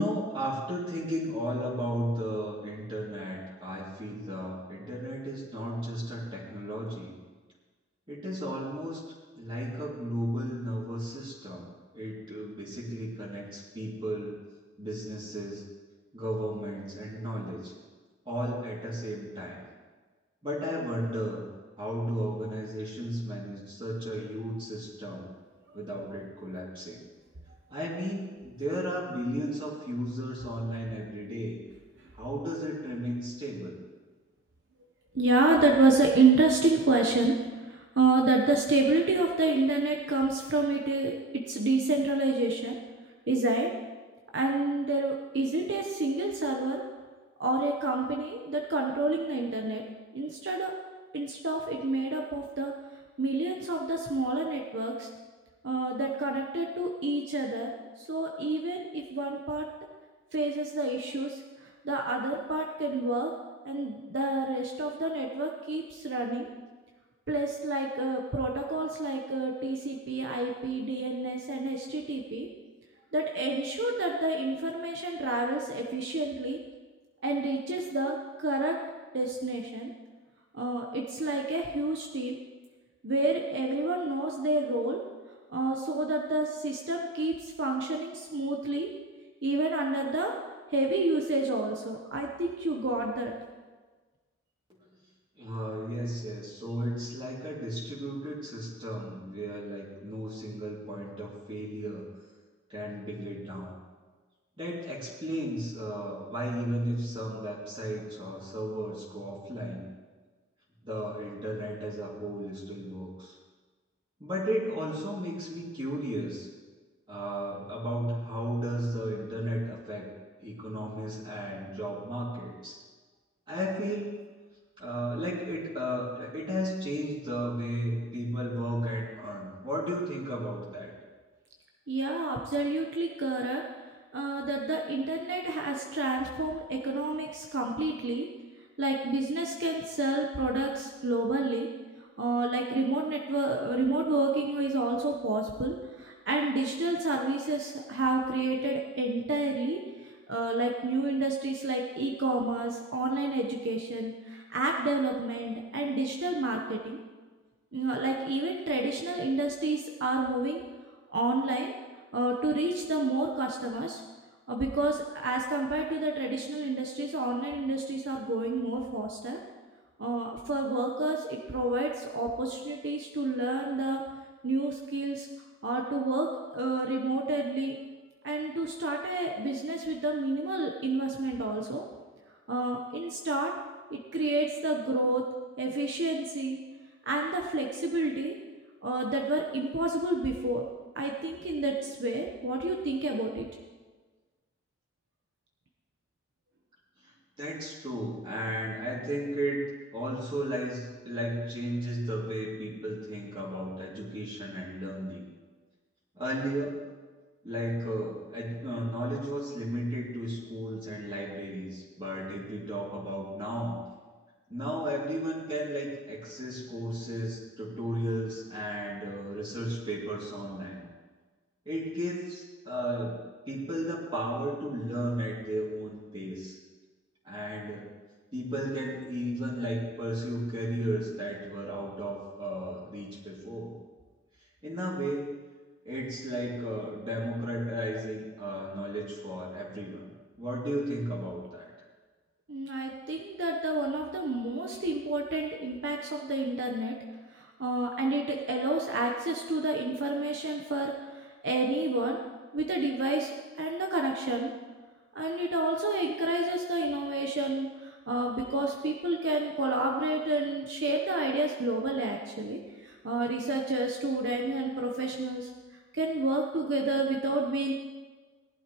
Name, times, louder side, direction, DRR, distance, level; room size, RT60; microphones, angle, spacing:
voice 1, 0.0-7.1 8.1-9.0 9.4-11.7 11.9-14.3 14.8-15.6 16.1-17.7 18.3-19.6 20.4-21.4 21.8-25.3 25.7-27.0 27.7-31.6 32.1-33.8 95.4-102.0 102.7-103.8 104.6-109.9 110.8-113.4 114.2-116.5 117.1-120.1 120.4-122.8 123.5-124.1 124.8-130.9 197.4-199.6 199.9-205.2 206.2-206.7 207.4-213.8 214.5-220.9 221.7-223.1 223.5-226.6 227.2-227.9 228.3-233.7 234.6-235.3 235.9-240.1 240.4-241.7, equal, 25° right, -6 dB, 2.4 m, -34 dB
voice 2, 35.1-37.3 37.7-42.8 43.3-43.7 44.3-46.8 47.4-49.8 50.1-50.7 51.1-52.7 53.2-55.1 55.6-57.7 58.0-59.6 60.3-63.3 63.6-66.5 67.3-72.5 73.1-76.6 77.2-78.2 78.4-78.8 79.1-79.9 80.5-82.4 83.0-85.0 85.5-88.9 89.4-90.3 90.7-93.3 131.9-133.6 134.1-138.3 138.8-141.7 142.2-149.8 150.3-157.0 157.7-160.6 161.1-161.7 162.1-164.0 164.5-169.4 170.0-174.0 174.4-175.3 175.6-177.8 178.2-181.8 182.5-183.5 183.9-185.2 185.6-186.6 187.1-188.3 188.8-190.6 191.0-193.4 242.5-246.9 247.3-252.2 252.5-253.3 253.6-254.5 255.1-265.5 265.9-267.7, right 2 dB, 65° right, 2 dB, 0.9 m, -29 dB
18.5 x 11.5 x 3.0 m, 1.4 s
head